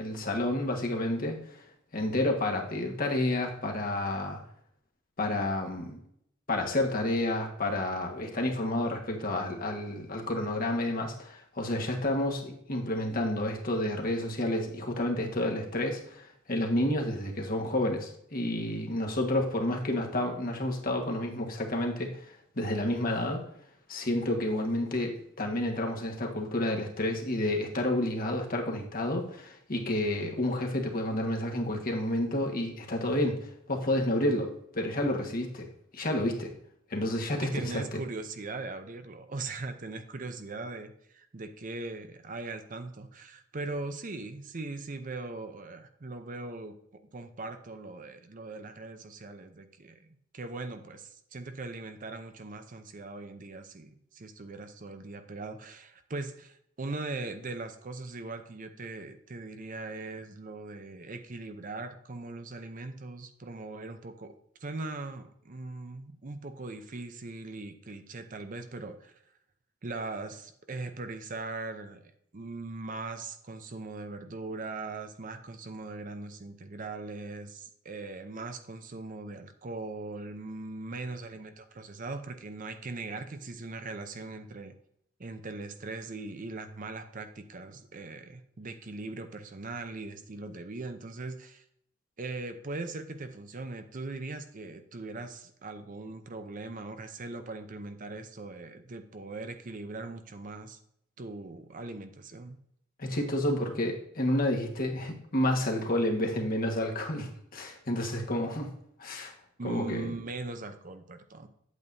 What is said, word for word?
el salón básicamente entero para pedir tareas, para, para, para hacer tareas, para estar informado respecto al, al, al cronograma y demás. O sea, ya estamos implementando esto de redes sociales y justamente esto del estrés en los niños desde que son jóvenes. Y nosotros, por más que no, está, no hayamos estado con lo mismo exactamente desde la misma edad, siento que igualmente también entramos en esta cultura del estrés y de estar obligado a estar conectado, y que un jefe te puede mandar un mensaje en cualquier momento y está todo bien. Vos podés no abrirlo, pero ya lo recibiste y ya lo viste. Entonces ya te Tenés estresaste. curiosidad de abrirlo, o sea, tenés curiosidad de, de qué hay al tanto. Pero sí, sí, sí veo, eh, lo veo, co- comparto lo de, lo de las redes sociales, de que, que bueno, pues siento que alimentara mucho más tu ansiedad hoy en día si, si estuvieras todo el día pegado. Pues una de, de las cosas igual que yo te, te diría es lo de equilibrar como los alimentos, promover un poco, suena mm, un poco difícil y cliché tal vez, pero las eh, priorizar más consumo de verduras, más consumo de granos integrales, eh, más consumo de alcohol, menos alimentos procesados, porque no hay que negar que existe una relación entre, entre el estrés y, y las malas prácticas eh, de equilibrio personal y de estilos de vida. Entonces, eh, puede ser que te funcione. ¿Tú dirías que tuvieras algún problema o recelo para implementar esto de, de poder equilibrar mucho más tu alimentación? Es chistoso porque en una dijiste más alcohol en vez de menos alcohol. Entonces como, como Mm, que Menos alcohol, perdón.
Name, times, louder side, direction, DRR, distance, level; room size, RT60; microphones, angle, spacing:
voice 1, 0.0-1.6 1.9-4.4 5.2-6.0 6.5-23.4 23.9-35.7 35.9-36.5 36.9-38.0 103.0-108.7 109.0-109.3 109.6-110.1, left 1 dB, 50° left, 1 dB, 1.5 m, -30 dB
voice 2, 37.4-64.3 64.6-69.2 69.8-84.7 85.2-91.6 92.2-100.8 101.2-102.6 109.6-111.5, right 3 dB, 45° right, 8 dB, 0.7 m, -40 dB
8.9 x 8.2 x 2.7 m, 0.71 s
head